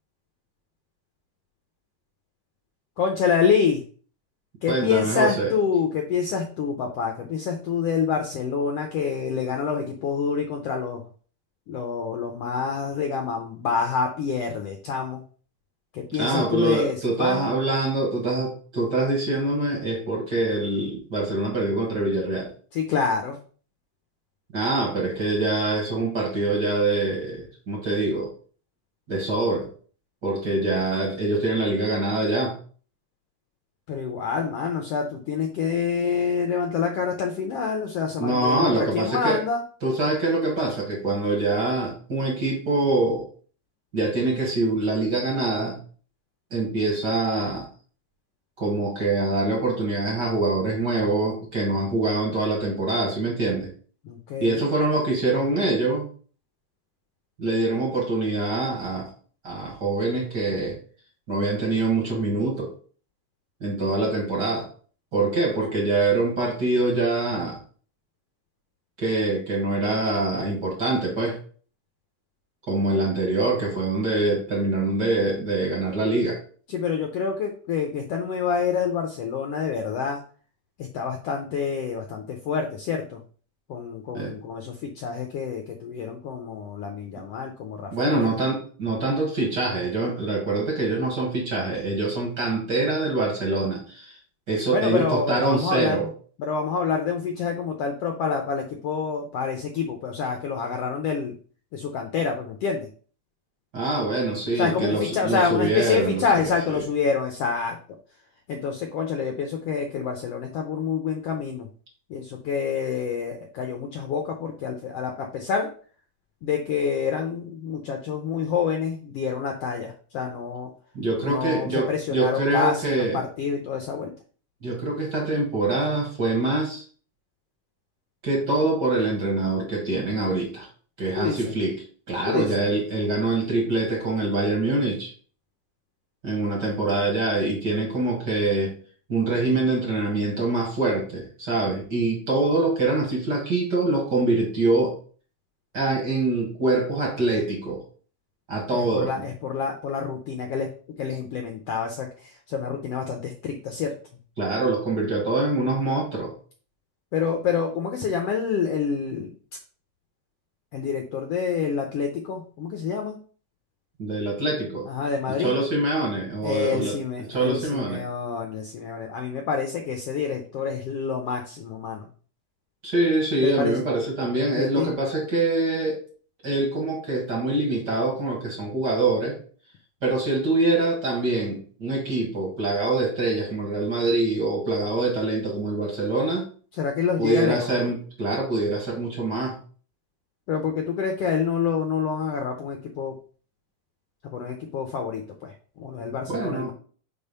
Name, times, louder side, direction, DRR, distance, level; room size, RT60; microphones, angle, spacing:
voice 1, 3.0-3.8 4.6-11.0 11.7-15.2 15.9-17.5 22.7-23.4 33.9-39.6 54.0-54.6 76.7-80.2 80.8-83.2 83.7-88.3 94.7-96.1 96.4-101.4 101.7-102.9 104.6-107.8 108.5-111.7 112.1-115.7 116.4-120.7 121.2-124.1 131.1-131.5 132.2-132.5 148.7-150.7 151.0-153.9 157.1-159.3 160.7-163.2 164.9-165.5 166.4-172.1 173.4-173.8 174.5-174.9 186.8-187.7 190.5-193.1 194.2-196.7, left 6 dB, 80° left, 4 dB, 1.4 m, -27 dB
voice 2, 4.7-5.5 16.2-22.5 24.5-28.3 29.1-29.7 30.2-32.6 38.2-39.4 39.8-43.3 43.9-45.8 46.5-47.7 48.6-53.7 54.4-56.1 57.4-59.1 59.4-60.8 61.3-62.7 63.6-64.7 65.1-67.6 69.0-71.4 72.7-76.4 84.1-84.4 87.2-87.3 87.9-94.2 94.5-96.1 103.7-106.2 106.7-106.8 120.9-123.2 124.6-126.8 128.2-130.7 131.0-131.8 132.1-135.1 136.2-138.8 139.1-145.0 145.7-147.8 148.5-149.1 154.4-156.3 164.0-164.9 165.4-167.0 167.3-168.0 172.8-176.0 176.4-179.4 180.0-186.4 187.2-189.6 196.3-196.7, right 2 dB, 40° right, -1 dB, 1.8 m, -24 dB
5.3 x 4.4 x 5.5 m, 0.43 s
omnidirectional pair, 3.6 m